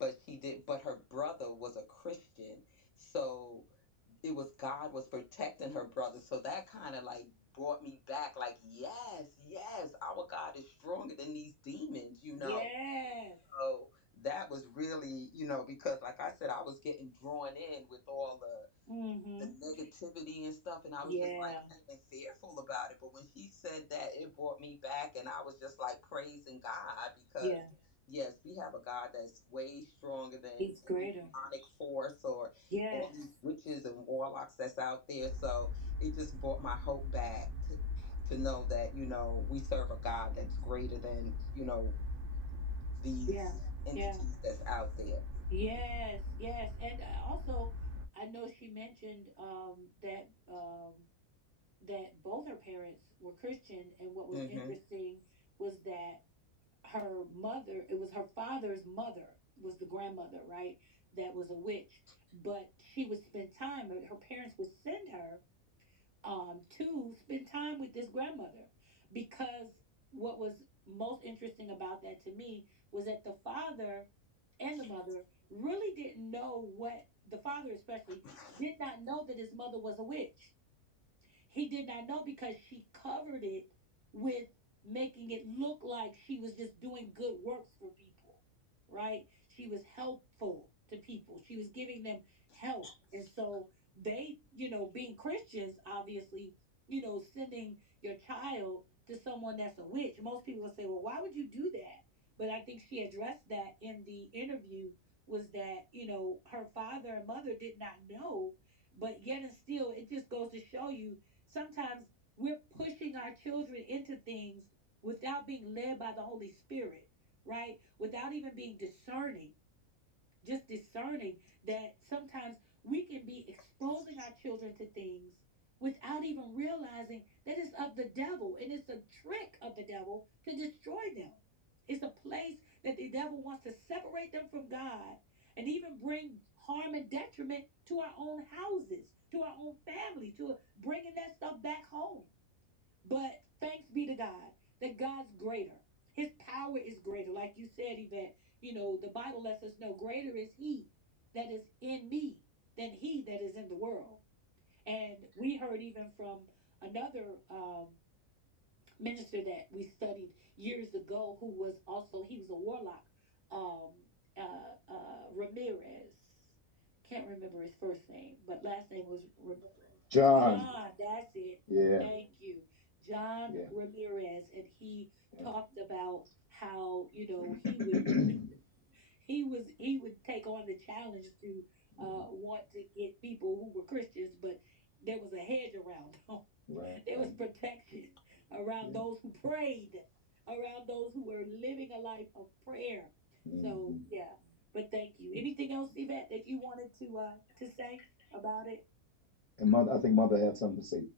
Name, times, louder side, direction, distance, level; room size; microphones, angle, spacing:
voice 1, 0.0-2.6 3.0-3.6 4.2-12.7 13.5-13.9 14.2-18.7 19.4-21.5 21.9-27.6 28.1-30.7 31.3-41.9 43.0-43.3 43.9-45.2 54.3-54.8 78.2-78.6 92.8-92.9, left 3 dB, 60° left, 0.9 m, -41 dB
voice 2, 12.4-13.4 18.9-19.5 21.0-21.7 27.4-27.7 30.6-31.3 32.7-33.1 43.3-43.6 43.9-44.3 45.5-47.7 48.1-51.0 51.8-55.2 55.6-56.2 56.8-62.0 62.3-65.4 66.2-69.7 70.1-72.6 72.9-74.1 74.6-75.2 75.5-78.2 78.5-80.5 81.3-83.7 84.1-84.5 84.8-88.4 88.9-89.2 89.5-92.2 92.5-93.7 94.0-96.5 96.9-97.7 98.0-102.0 102.4-104.9 105.3-108.5 108.9-111.1 111.5-112.0 112.4-114.6 115.0-117.0 117.5-119.5 120.4-122.6 122.8-125.3 125.8-131.3 131.9-135.1 135.6-139.1 139.3-142.2 143.0-144.5 144.8-145.8 146.1-148.3 148.6-150.8 151.3-152.4 152.8-154.2 154.9-156.5 156.8-158.0 159.0-163.0 163.5-164.0 164.4-166.1 167.0-170.0 170.4-171.5 172.0-172.6 173.0-175.0 175.4-176.2 176.5-178.0 178.9-181.6 182.0-184.7 185.0-186.4 186.8-190.0 190.5-193.1 193.6-198.0 198.3-198.8, right 1 dB, 50° right, 0.8 m, -41 dB
sound 1, 35.2-48.1, left 3 dB, 80° right, 1.0 m, -39 dB
voice 3, 170.1-170.6 171.7-172.1 173.5-173.7 175.3-175.5 177.5-177.6 177.9-178.5 186.7-187.3 193.5-194.0 199.6-201.1, left 4 dB, 40° left, 0.5 m, -29 dB
3.1 x 2.3 x 2.5 m
omnidirectional pair, 1.5 m